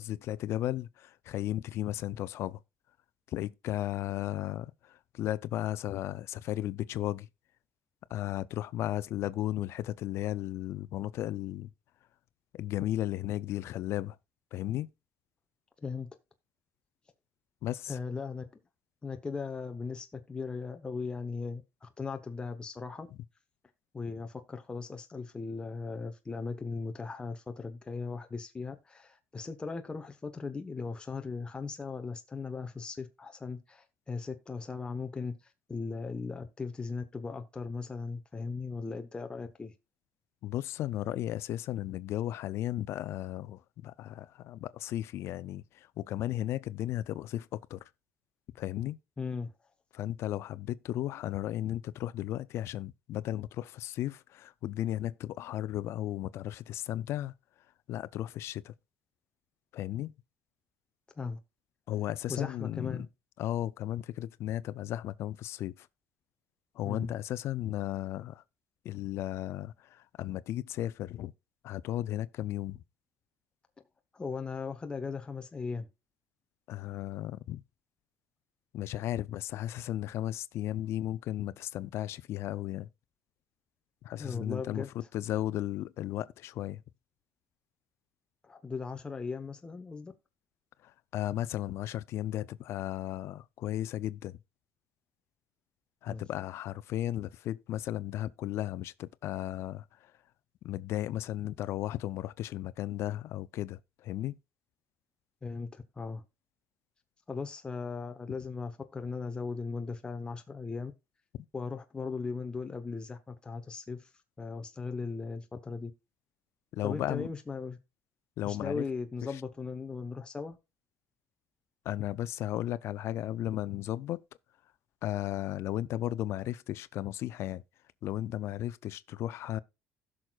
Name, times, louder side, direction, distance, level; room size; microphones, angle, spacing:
voice 1, 0.0-2.6 3.3-7.3 8.1-11.7 12.5-14.2 14.5-14.9 17.6-18.0 40.4-47.9 48.6-49.0 49.9-57.3 57.9-58.7 59.7-60.1 61.9-63.1 63.4-65.9 66.8-68.4 68.8-71.3 71.6-72.8 76.7-77.6 78.7-82.9 84.0-86.8 90.8-94.4 96.0-100.1 100.6-104.3 116.7-117.3 118.4-118.8 121.9-124.2 125.0-127.6 128.0-129.6, left 13 dB, 65° left, 0.4 m, -35 dB
voice 2, 17.9-18.5 19.0-23.1 23.9-39.7 49.2-49.5 61.2-61.4 62.3-63.1 66.8-67.1 74.1-75.9 84.2-84.9 88.4-90.1 96.1-96.3 105.4-106.2 107.3-110.9 111.5-114.1 114.4-115.9 116.8-117.8 118.5-120.6, left 4 dB, 20° left, 0.9 m, -38 dB
16.0 x 6.2 x 2.3 m
cardioid pair, 115°, 5 cm